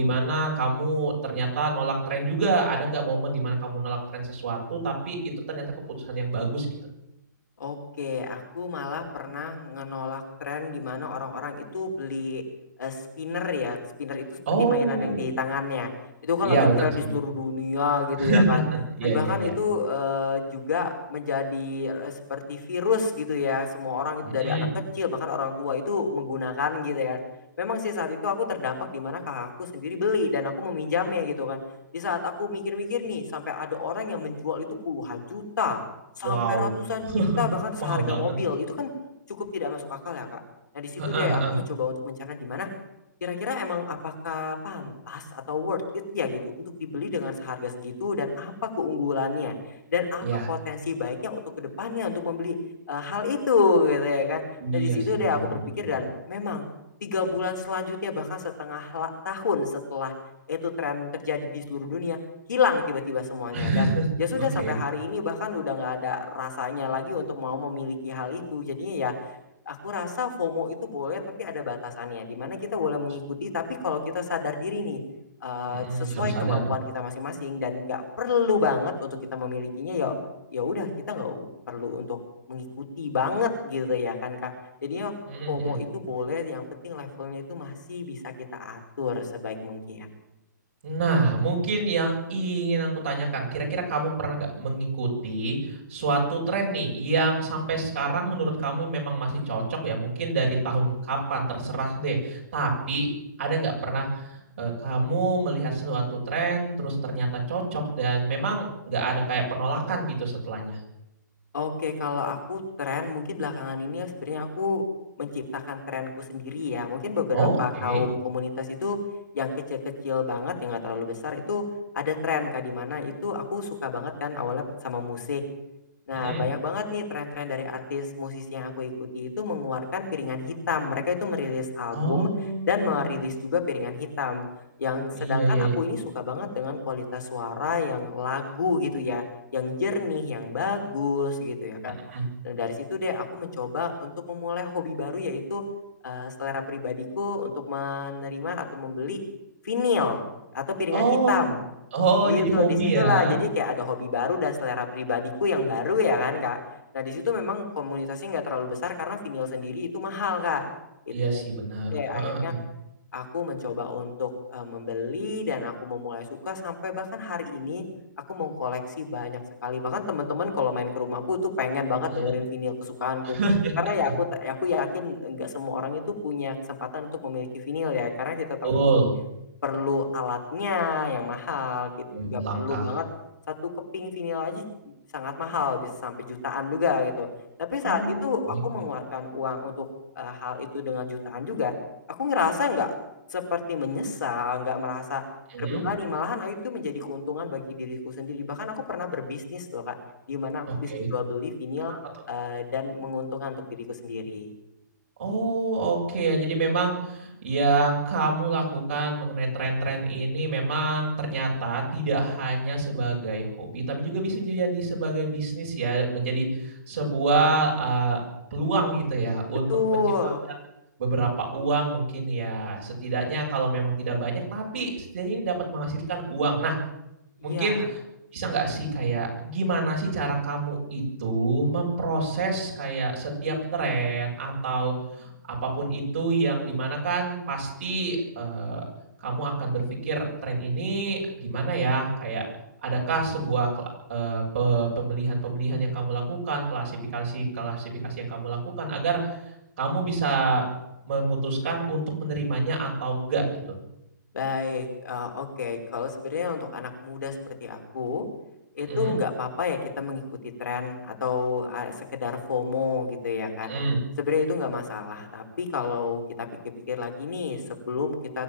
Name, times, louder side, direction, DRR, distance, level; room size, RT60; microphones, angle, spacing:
voice 1, 0.0-5.6 6.0-6.7 14.5-15.3 16.4-17.1 18.2-18.6 19.0-19.5 24.2-24.7 36.2-36.7 37.0-37.4 37.8-38.3 41.0-41.6 50.2-50.5 54.6-55.6 55.8-56.0 63.5-64.1 64.4-64.8 75.7-76.6 85.3-85.8 90.8-103.1 103.4-104.3 104.6-110.8 117.3-118.0 126.1-126.4 131.9-133.2 135.1-135.8 142.1-142.2 150.9-151.5 151.9-153.4 161.1-162.6 172.0-172.3 173.2-173.7 178.6-179.1 182.1-182.9 187.8-188.6 195.5-195.8 200.7-201.1 205.2-218.2 218.5-220.0 221.0-226.7 227.4-227.8 228.3-238.8 239.2-242.4 242.8-243.8 244.1-249.4 249.8-250.6 251.1-253.4 258.9-259.1 263.6-264.0, right 3 dB, 35° right, -1 dB, 7.4 m, -26 dB
voice 2, 7.6-12.4 12.8-14.3 14.6-15.9 16.2-18.6 19.0-27.2 27.6-31.6 31.9-35.8 36.2-38.9 39.3-40.4 40.7-42.7 43.2-45.8 46.1-46.4 46.8-49.5 49.9-52.6 52.9-54.4 54.7-56.6 57.0-60.1 60.5-62.2 62.5-63.9 64.2-69.1 69.6-75.0 75.4-80.1 80.5-82.2 82.5-84.5 84.8-85.1 85.5-88.2 88.6-90.1 111.5-114.8 115.2-119.0 119.3-121.6 121.9-125.4 126.1-132.3 132.7-134.4 134.8-139.2 139.5-142.0 142.4-145.6 146.0-149.2 149.6-150.3 150.5-151.6 152.2-156.6 156.9-160.7 161.1-161.4 161.9-162.5 163.1-167.8 168.3-173.4 173.8-176.5 176.8-178.7 179.6-181.9 182.2-183.1 183.5-187.3 187.6-189.9 190.1-191.7 192.1-192.9 193.3-195.2 195.6-199.9 200.3-201.9 202.3-204.5 219.7-220.4 227.4-227.9 254.3-258.2 258.7-260.2 260.6-263.7 264.2-266.5 266.9-268.4, left 5 dB, 70° left, 3 dB, 5.1 m, -29 dB
24.0 x 14.5 x 7.7 m, 0.87 s
hypercardioid pair, 180°, 10 cm